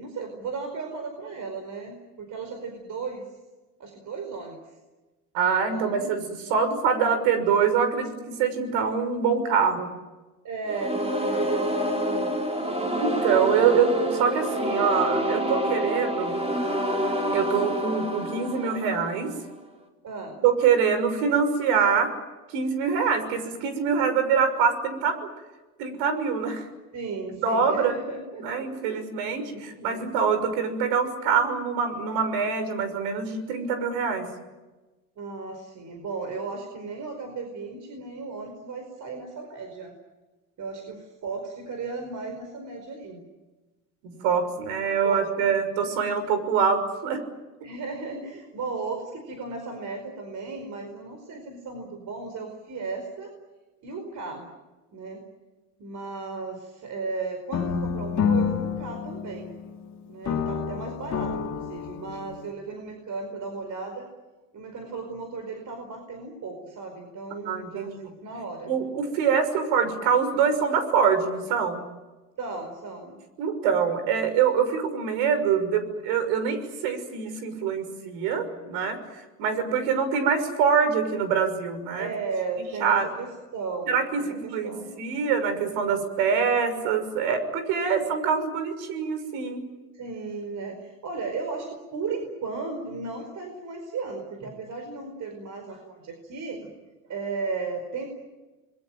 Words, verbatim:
Não sei, eu vou dar uma perguntada pra ela, né? Porque ela já teve dois, acho que dois Onix. Ah, então, mas só do fato dela ter dois, eu acredito que seja, então, um bom carro. É. Então, eu, eu só que assim, ó, eu tô querendo, eu tô com, com quinze mil reais, ah. tô querendo financiar quinze mil reais, porque esses quinze mil reais vai virar quase trinta mil, né? Sim, dobra, sim. Né? Infelizmente. Mas então, eu tô querendo pegar os carros numa, numa média, mais ou menos, de trinta mil reais. Ah, sim. Bom, eu acho que nem o H B vinte, nem o Onix vai sair nessa média. Eu acho que o Fox ficaria mais nessa média aí. O Fox, né? Eu acho que é, tô sonhando um pouco alto, né? Bom, outros que ficam nessa média também, mas eu não sei se eles são muito bons, é o Fiesta e o K, né? Mas é, quando eu fui comprar o meu, eu fui no K também, né? Ele tava até mais barato, inclusive, mas eu levei no mecânico para dar uma olhada e o mecânico falou que o motor dele tava batendo um pouco, sabe? Então ah, já desisti na hora. O, o Fiesta e o Ford K, os dois são da Ford, não são? São, são. Então, é, eu, eu fico com medo, de, eu, eu nem sei se isso influencia, né? Mas é porque não tem mais Ford aqui no Brasil, né? É, tem questão, Será que isso influencia na questão das peças? É, porque são carros bonitinhos, sim. Sim, é. Olha, eu acho que por enquanto não está influenciando, porque apesar de não ter mais a Ford aqui, é, tem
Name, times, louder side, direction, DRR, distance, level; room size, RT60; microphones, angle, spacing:
voice 1, 0.0-3.3 3.8-4.7 5.4-6.1 10.4-12.3 12.7-12.9 13.5-13.9 20.0-20.4 26.9-29.0 29.5-30.1 35.2-39.9 40.6-43.2 44.1-44.3 45.0-45.2 47.6-53.3 53.8-54.5 54.9-55.2 55.8-59.5 60.1-64.1 64.5-67.9 68.2-68.8 72.4-73.2 82.0-84.9 89.9-96.7 97.0-98.1, right 4 dB, 40° right, 5 dB, 5.0 m, -35 dB
voice 2, 5.3-6.2 6.5-9.9 13.0-16.4 17.3-19.3 20.4-22.1 22.5-25.3 25.8-26.6 27.4-28.0 28.4-34.3 44.0-47.2 67.5-67.9 68.7-71.8 73.4-79.0 79.4-82.1 82.8-83.1 83.9-89.6, right 6 dB, 65° right, 10 dB, 6.1 m, -24 dB
sound 1, 10.7-19.5, right 1 dB, 15° right, 4.5 m, -27 dB
sound 2, 57.5-59.9 60.2-62.5, left 6 dB, 35° left, 2.8 m, -28 dB
27.5 x 22.0 x 9.1 m, 1.2 s
supercardioid pair, 105°, 46 cm